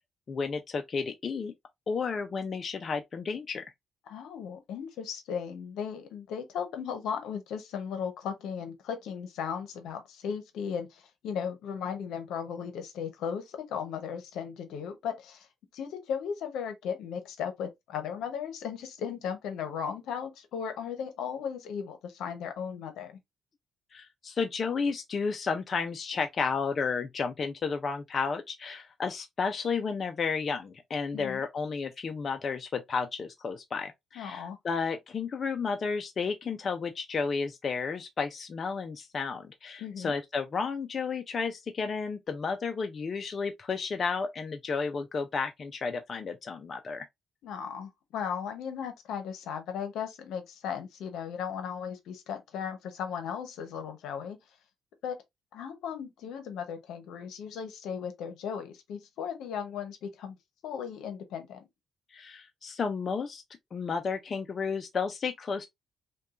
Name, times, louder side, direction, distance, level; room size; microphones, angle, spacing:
voice 1, 0.3-1.5 1.9-3.6 23.9-47.1 62.1-63.4 63.7-65.7, left 5 dB, 45° left, 0.5 m, -32 dB
voice 2, 4.1-15.5 15.7-23.2 31.1-31.4 34.2-34.6 39.8-40.2 47.4-54.4 55.0-55.2 55.5-60.4 60.6-61.6, left 7 dB, 85° left, 0.8 m, -36 dB
5.2 x 2.3 x 2.4 m
cardioid pair, 90°, 0 cm